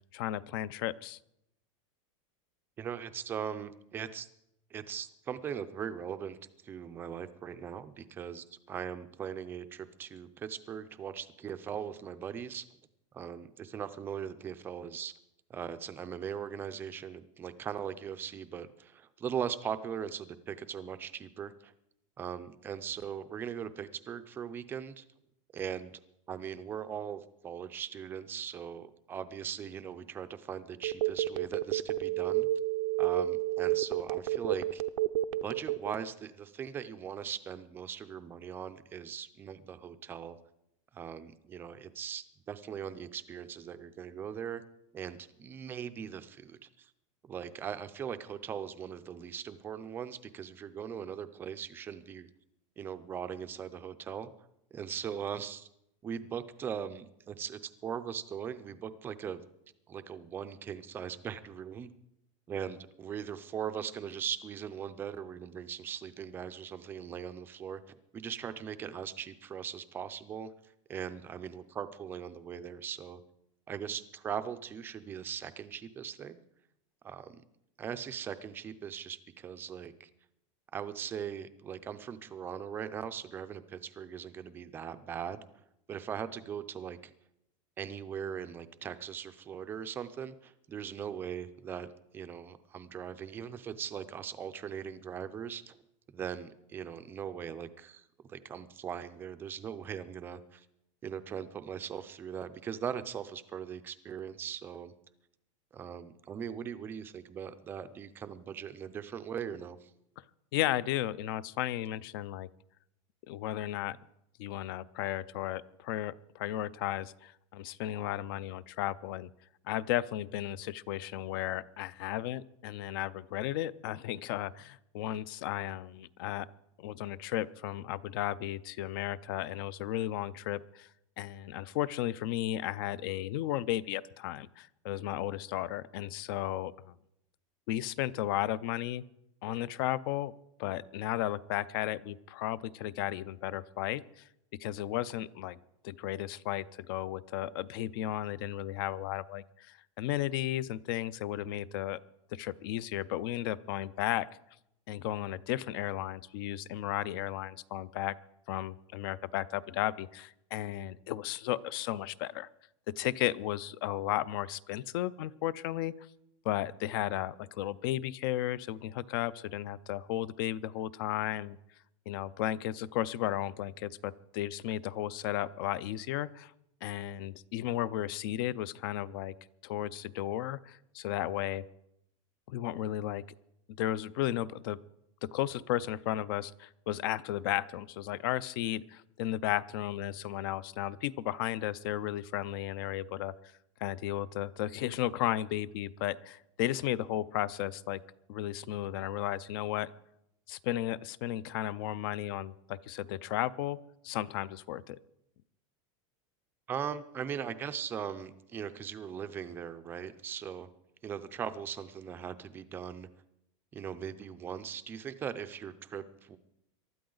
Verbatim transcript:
trying to plan trips? You know, it's um it's it's something that's very relevant to my life right now because I am planning a trip to Pittsburgh to watch the P F L with my buddies. Um, if you're not familiar, the P F L is uh, it's an M M A organization, like kind of like U F C, but a little less popular, and so the tickets are much cheaper. Um, and so we're gonna go to Pittsburgh for a weekend, and I mean, we're all college students, so obviously, you know, we tried to find the cheapest way that this could be done. Um, and so I feel like budget-wise, the, the thing that you want to spend most of your money on is not the hotel. Um, you know, it's definitely on the experiences that you're going to go there and maybe the food. Like, I, I feel like hotel is one of the least important ones because if you're going to another place, you shouldn't be, you know, rotting inside the hotel. And so, uh, we booked, um, it's it's four of us going. We booked like a like a one king size bedroom, and we're either four of us gonna just squeeze in one bed, or we're gonna bring some sleeping bags or something and lay on the floor. We just tried to make it as cheap for us as possible, and I mean, we're carpooling on the way there, so I guess travel too should be the second cheapest thing. Um, I say second cheapest just because like I would say like I'm from Toronto right now, so driving to Pittsburgh isn't going to be that bad. But if I had to go to like anywhere in like Texas or Florida or something, there's no way that, you know, I'm driving, even if it's like us alternating drivers, then, you know, no way like like I'm flying there. There's no way I'm gonna, you know, try and put myself through that because that itself is part of the experience. So um, I mean, what do you what do you think about that? Do you kind of budget in a different way or no? Yeah, I do. You know, it's funny you mentioned like whether or not you want to prioritize prior, prioritize um, spending a lot of money on travel. And I've definitely been in a situation where I haven't, and then I've regretted it. I think uh, once I um I was on a trip from Abu Dhabi to America, and it was a really long trip. And unfortunately for me, I had a newborn baby at the time. It was my oldest daughter, and so um, we spent a lot of money on the travel, but now that I look back at it, we probably could have got an even better flight because it wasn't like the greatest flight to go with a, a baby on. They didn't really have a lot of like amenities and things that would have made the the trip easier. But we ended up going back and going on a different airlines. We used Emirati Airlines going back from America back to Abu Dhabi, and it was so so much better. The ticket was a lot more expensive, unfortunately, but they had a like a little baby carriage that we can hook up, so we didn't have to hold the baby the whole time. You know, blankets. Of course, we brought our own blankets, but they just made the whole setup a lot easier. And even where we were seated was kind of like towards the door, so that way we weren't really like there was really no the the closest person in front of us was after the bathroom. So it was like our seat, then the bathroom, and then someone else. Now the people behind us, they were really friendly and they were able to kind of deal with the, the occasional crying baby, but they just made the whole process like really smooth. And I realized, you know what, spending it- spending kind of more money on, like you said, the travel, sometimes it's worth it. Um, I mean, I guess um, you know, because you were living there, right? So, you know, the travel is something that had to be done, you know, maybe once. Do you think that if your trip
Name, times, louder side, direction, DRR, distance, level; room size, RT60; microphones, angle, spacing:
voice 1, 0.1-1.2 110.5-112.5 113.3-114.0 114.4-119.3 119.7-126.5 126.8-130.9 131.2-136.9 137.7-139.0 139.4-140.3 140.6-144.2 144.6-145.6 145.8-152.0 152.3-154.3 154.9-158.2 158.5-162.5 162.9-165.9 166.4-171.6 172.1-176.5 176.8-179.3 179.6-181.6 182.5-183.2 183.8-184.8 185.2-193.3 193.8-198.0 198.3-199.9 200.5-203.8 204.0-205.0, left 13 dB, 45° left, 20 dB, 0.4 m, -34 dB
voice 2, 2.8-4.3 4.7-6.4 6.6-12.7 13.1-15.1 15.5-21.7 22.2-25.1 25.5-26.0 26.3-32.5 33.0-34.8 35.4-40.4 40.9-44.6 44.9-46.9 47.2-52.3 52.8-54.3 54.7-55.7 56.0-59.4 59.9-61.9 62.5-73.2 73.7-76.4 77.0-77.4 77.8-80.1 80.7-85.4 85.9-87.1 87.8-91.9 92.1-95.8 96.1-100.7 101.0-104.9 105.7-109.9 206.7-210.7 211.0-213.1 213.7-216.4, right 8 dB, 15° right, 11 dB, 0.5 m, -40 dB
Telephone, 30.8-36.1, right 15 dB, 85° right, 0.6 m, -29 dB
23.0 x 13.0 x 3.9 m, 0.81 s
supercardioid pair, 180°, 17 cm